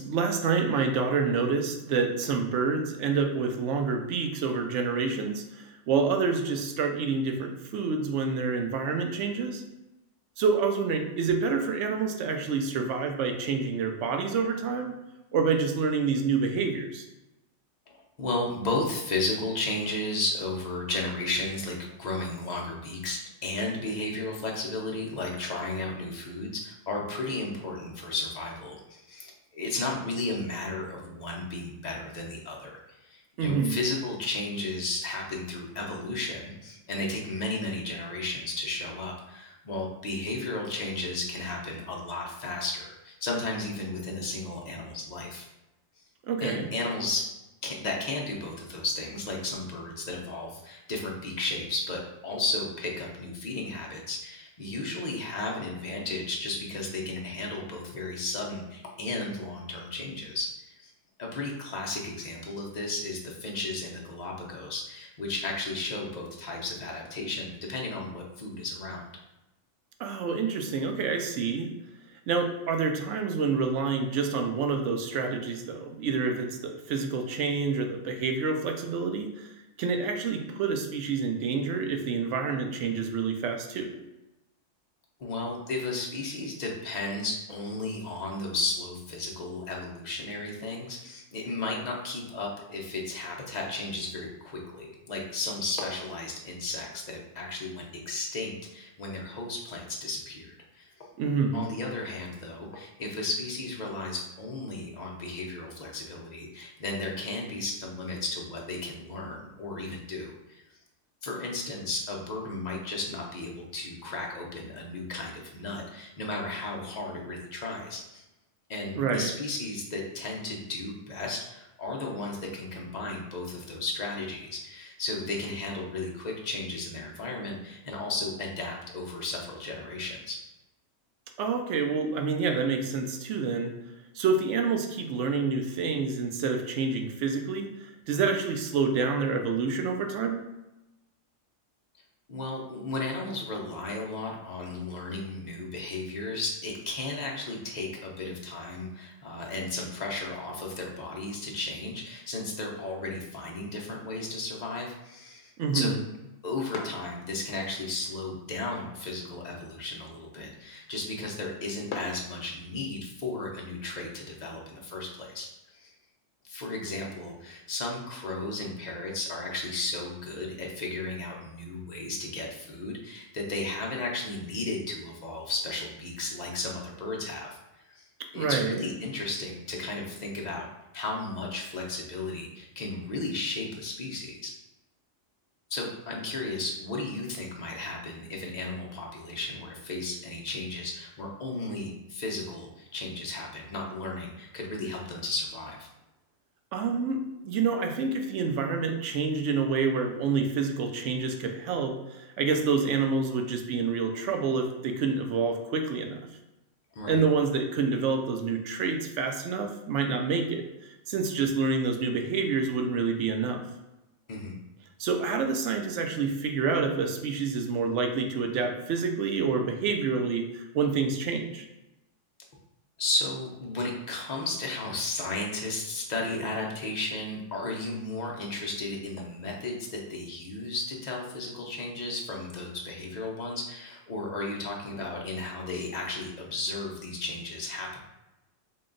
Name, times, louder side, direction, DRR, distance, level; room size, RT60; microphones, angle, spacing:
voice 1, 0.0-9.6 10.4-14.9 15.3-17.0 33.4-33.8 46.2-46.7 70.0-71.7 72.3-83.9 101.2-101.7 119.0-119.3 131.4-133.7 134.1-140.4 155.6-156.0 178.4-178.7 196.7-206.2 207.1-213.6 215.0-221.7, right 5 dB, 75° right, 4 dB, 0.9 m, -28 dB
voice 2, 17.9-45.5 46.4-47.2 47.6-60.9 61.2-69.0 85.2-100.9 101.5-110.6 111.2-118.2 118.7-130.4 142.3-156.0 156.4-165.5 165.7-165.9 166.4-178.1 178.3-180.7 180.9-184.5 185.7-195.9 206.9-207.2 214.3-214.5 223.0-238.0, left 2 dB, 45° left, -1 dB, 0.6 m, -34 dB
sound 1, 153.0-163.0, left 4 dB, 90° left, 1.0 m, -47 dB
3.7 x 2.3 x 3.8 m, 0.96 s
omnidirectional pair, 1.3 m